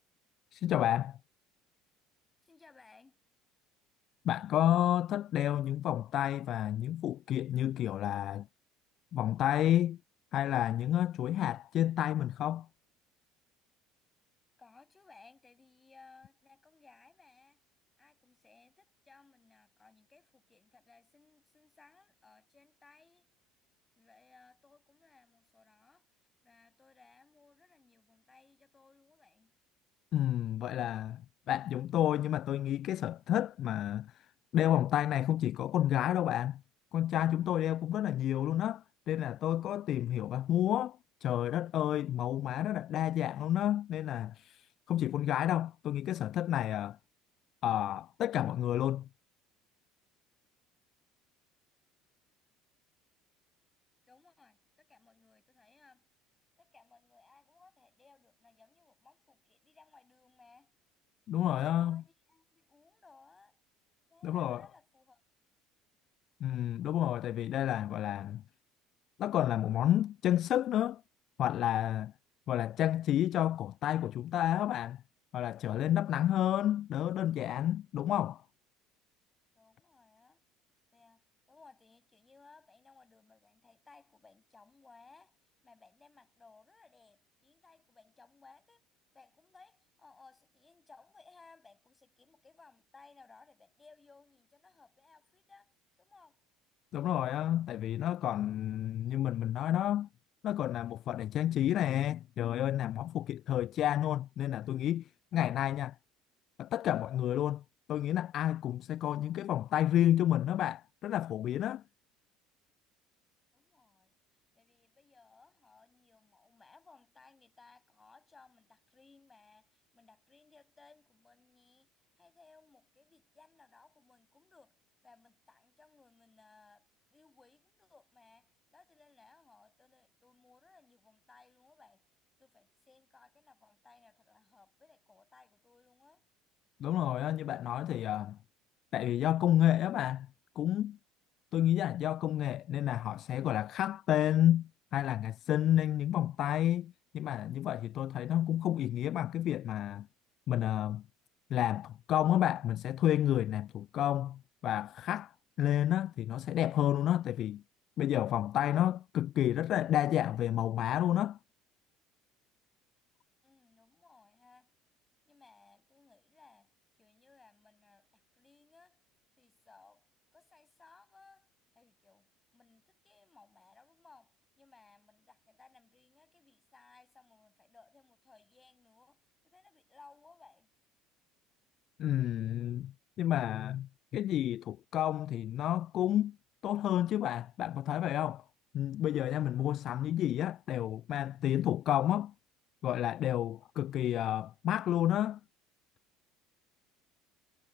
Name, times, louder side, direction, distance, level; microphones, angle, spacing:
voice 1, 0.5-1.2 4.2-8.5 9.1-10.0 10.3-12.7 30.1-31.2 31.5-34.3 34.5-36.6 36.9-47.0 47.6-49.1 61.3-62.0 64.2-64.6 66.4-68.4 69.2-71.0 71.4-72.1 72.5-75.0 75.3-78.4 96.9-100.1 100.4-106.0 106.6-107.6 107.9-111.8 136.8-138.4 138.9-140.3 140.6-141.0 141.5-150.1 150.5-151.0 151.5-155.3 155.6-157.6 158.0-161.4 182.0-186.4 186.6-188.4 188.7-192.3 192.8-195.4, left 12 dB, 45° left, 0.3 m, -30 dB
voice 2, 2.4-3.2 14.6-17.6 18.0-23.3 23.9-29.5 54.1-56.1 56.6-60.7 61.4-63.6 64.1-65.2 79.5-80.4 80.9-88.9 89.1-96.4 113.5-114.1 114.5-132.1 132.4-136.3 163.4-164.7 165.2-166.7 167.0-169.0 169.4-171.5 171.7-172.3 172.5-180.7, left 4 dB, 20° left, 6.7 m, -62 dB
figure-of-eight pair, 60°, 0 cm